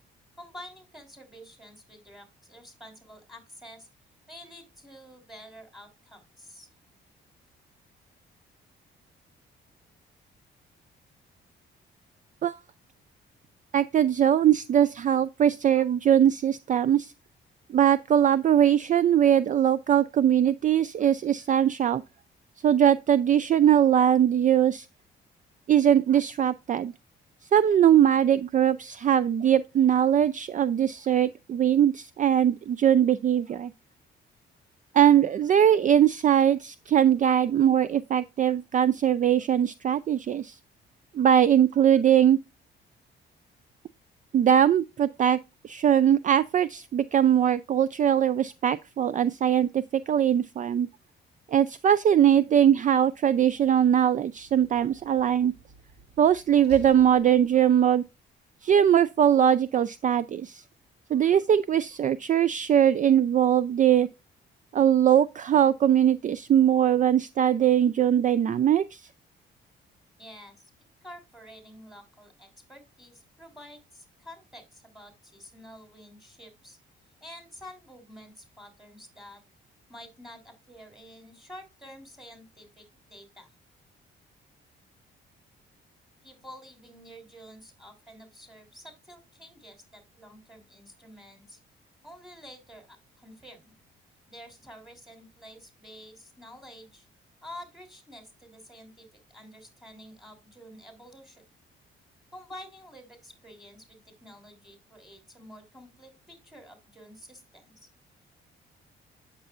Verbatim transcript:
Combining conservations with direct responsible access may lead to better outcomes. Well, protected zones does help preserve dune systems, but collaboration with local communities is essential so that traditional land use isn't disrupted. Some nomadic groups have deep knowledge of desert winds and dune behavior, and their insights can guide more effective conservation strategies. By including them, protection efforts become more culturally respectful and scientifically informed. It's fascinating how traditional knowledge sometimes aligns closely with the modern geomorph- geomorphological studies. So, do you think researchers should involve the uh, local communities more when studying gene dynamics? Yes, incorporating local expertise provides context about seasonal wind shifts and sun movements patterns that might not appear in short term scientific data. People living near dunes often observe subtle changes that long term instruments only later uh, confirm. Their stories and place based knowledge add richness to the scientific understanding of dune evolution. Combining lived experience with technology creates a more complete picture of dune systems.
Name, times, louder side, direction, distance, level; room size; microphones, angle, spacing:
voice 1, 0.4-3.9 4.3-6.7 70.2-76.8 77.2-79.4 79.9-83.5 86.2-91.6 92.0-93.7 94.3-97.1 97.4-101.4 102.3-107.7, equal, ahead, 3.3 m, -49 dB
voice 2, 13.7-17.1 17.7-22.0 22.6-24.9 25.7-26.9 27.5-33.7 34.9-40.6 41.1-42.4 44.3-45.4 45.6-50.9 51.5-55.5 56.2-58.0 58.6-60.6 61.1-64.1 64.7-69.0, right 9 dB, 40° right, 0.4 m, -21 dB
Slam, 53.4-58.0, right 4 dB, 60° right, 2.3 m, -51 dB
8.6 x 6.7 x 2.4 m
cardioid pair, 90°, 20 cm